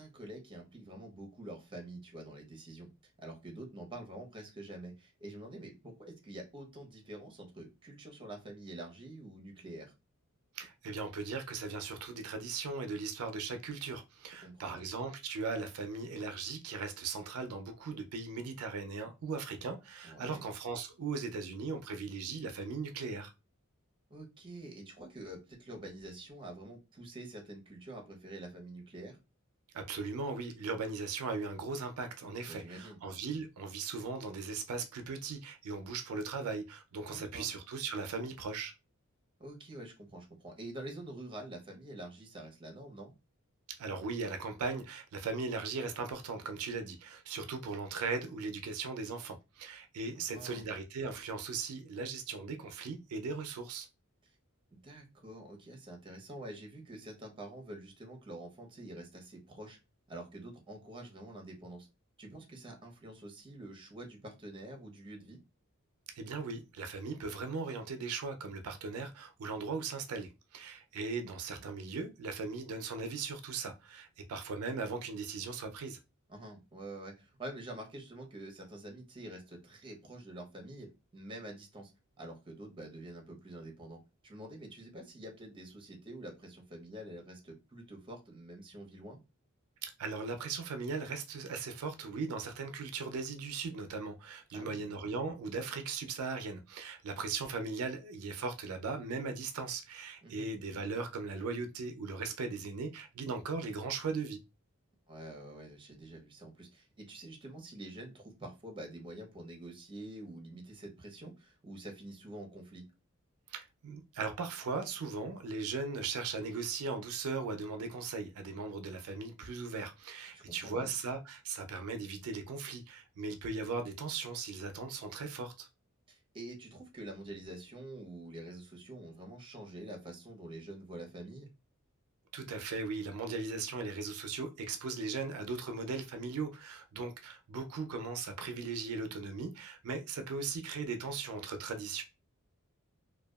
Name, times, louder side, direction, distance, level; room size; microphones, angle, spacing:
voice 1, 0.0-2.9 3.2-9.9 14.2-14.8 20.0-20.4 24.1-29.2 32.5-33.0 37.1-37.5 39.4-43.1 50.2-50.6 54.7-59.8 60.1-61.9 62.2-65.4 76.3-80.9 81.1-81.9 82.2-84.0 84.2-89.2 94.5-94.8 100.2-100.5 105.1-112.8 120.3-120.9 126.1-131.5, right 1 dB, 25° right, 0.7 m, -47 dB
voice 2, 10.5-23.3 29.7-38.7 43.8-53.9 66.2-76.0 89.8-104.4 113.5-125.7 132.3-142.0, right 4 dB, 85° right, 0.4 m, -38 dB
2.6 x 2.2 x 2.2 m
head